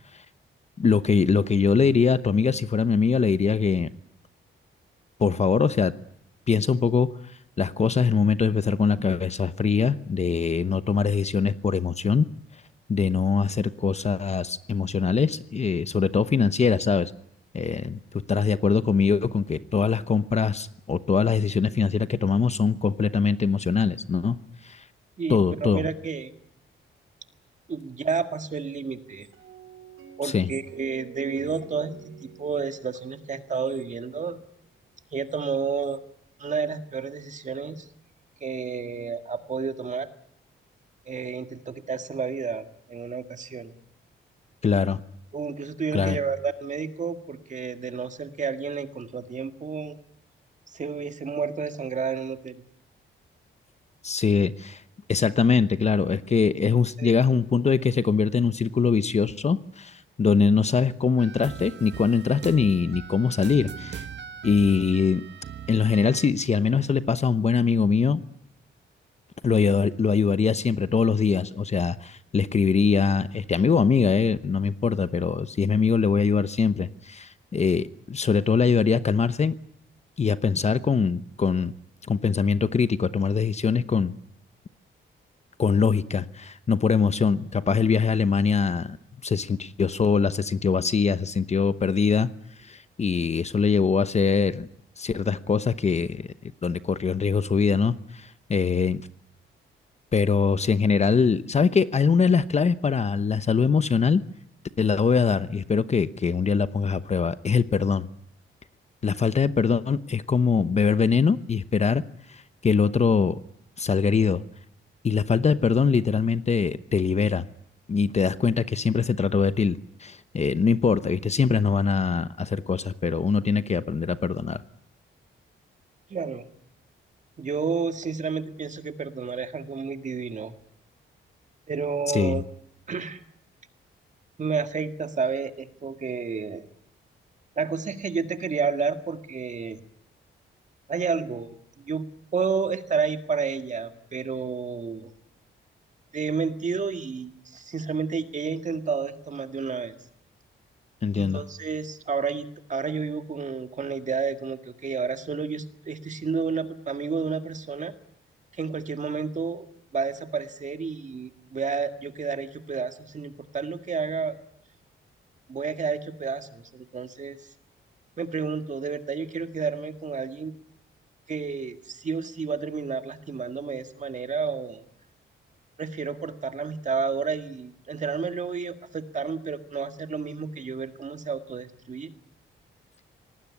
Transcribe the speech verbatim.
Lo que, lo que yo le diría a tu amiga, si fuera mi amiga, le diría que, por favor, o sea, piensa un poco las cosas, es el momento de empezar con la cabeza fría, de no tomar decisiones por emoción, de no hacer cosas emocionales, eh, sobre todo financieras, ¿sabes? Eh, tú estarás de acuerdo conmigo con que todas las compras o todas las decisiones financieras que tomamos son completamente emocionales, ¿no? Y, Todo, pero mira todo. que ya pasó el límite, Sí, porque eh, debido a todo este tipo de situaciones que ha estado viviendo, ella tomó una de las peores decisiones que ha podido tomar. Eh, intentó quitarse la vida en una ocasión. claro, O incluso tuvieron que claro. llevarla al médico porque de no ser que alguien la encontró a tiempo, se hubiese muerto desangrada en un hotel. Sí, exactamente, claro. Es que es un- llegas a un punto de que se convierte en un círculo vicioso donde no sabes cómo entraste, ni cuándo entraste, ni, ni cómo salir. Y en lo general, si, si al menos eso le pasa a un buen amigo mío, lo, ayudar- lo ayudaría siempre, todos los días. O sea, le escribiría, este amigo o amiga, eh, no me importa, pero si es mi amigo, le voy a ayudar siempre. Eh, sobre todo le ayudaría a calmarse y a pensar con, con, con pensamiento crítico, a tomar decisiones con con lógica, no por emoción. Capaz el viaje a Alemania se sintió sola, se sintió vacía, se sintió perdida y eso le llevó a hacer ciertas cosas que donde corrió en riesgo su vida, ¿no? Eh, pero si en general, ¿sabes qué? Hay una de las claves para la salud emocional, te la voy a dar y espero que, que un día la pongas a prueba, es el perdón. La falta de perdón es como beber veneno y esperar que el otro salga herido. Y la falta de perdón literalmente te libera y te das cuenta que siempre se trató de ti. Eh, no importa, ¿viste? Siempre nos van a hacer cosas, pero uno tiene que aprender a perdonar. Claro, yo sinceramente pienso que perdonar es algo muy divino, pero Sí, me afecta, ¿sabes? Esto que... La cosa es que yo te quería hablar porque hay algo. Yo puedo estar ahí para ella, pero te he mentido y sinceramente ella ha intentado esto más de una vez. entiendo. Entonces, ahora, yo- ahora yo vivo con, con la idea de como que, ok, ahora solo yo est- estoy siendo una- amigo de una persona que en cualquier momento va a desaparecer y voy a yo quedar hecho pedazos. Sin importar lo que haga, voy a quedar hecho pedazos. Entonces, me pregunto, ¿de verdad yo quiero quedarme con alguien que sí o sí va a terminar lastimándome de esa manera o prefiero cortar la amistad ahora y enterarme luego y afectarme, pero no va a ser lo mismo que yo ver cómo se autodestruye?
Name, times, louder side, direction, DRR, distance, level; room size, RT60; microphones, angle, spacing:
voice 1, 0.8-3.9 5.2-5.9 6.5-12.3 12.9-17.1 17.5-24.4 24.6-24.8 25.3-25.8 30.2-30.5 44.6-45.0 45.9-46.2 54.0-54.8 55.1-64.1 64.4-65.2 65.7-68.2 69.4-79.5 80.2-81.7 82.1-84.1 85.6-89.0 89.2-92.3 92.6-94.7 95.0-96.2 96.6-99.0 100.1-104.2 104.8-108.1 109.0-112.0 112.3-113.4 113.8-114.4 115.0-117.4 117.9-124.6 132.1-132.4 151.0-151.4, left 5 dB, 35° left, 14 dB, 0.9 m, -23 dB
voice 2, 25.2-26.3 27.7-29.3 30.2-34.4 35.1-36.0 36.4-37.9 38.4-40.1 41.1-43.7 45.3-50.0 50.7-52.6 57.0-57.1 126.1-126.5 127.4-130.5 131.7-132.4 132.9-133.2 134.4-136.7 137.6-139.8 140.9-141.5 141.8-142.1 142.3-145.1 146.1-149.9 151.2-157.9 158.5-159.7 159.9-164.4 165.5-167.4 168.2-170.5 171.3-174.8 175.8-182.1, right 5 dB, 35° right, 9 dB, 1.9 m, -30 dB
sound 1, 29.3-34.5, right 8 dB, 80° right, 5.2 m, -49 dB
sound 2, 61.2-66.3, right 8 dB, 60° right, 1.7 m, -40 dB
25.0 x 19.5 x 9.8 m, 0.73 s
wide cardioid pair, 140°, 20 cm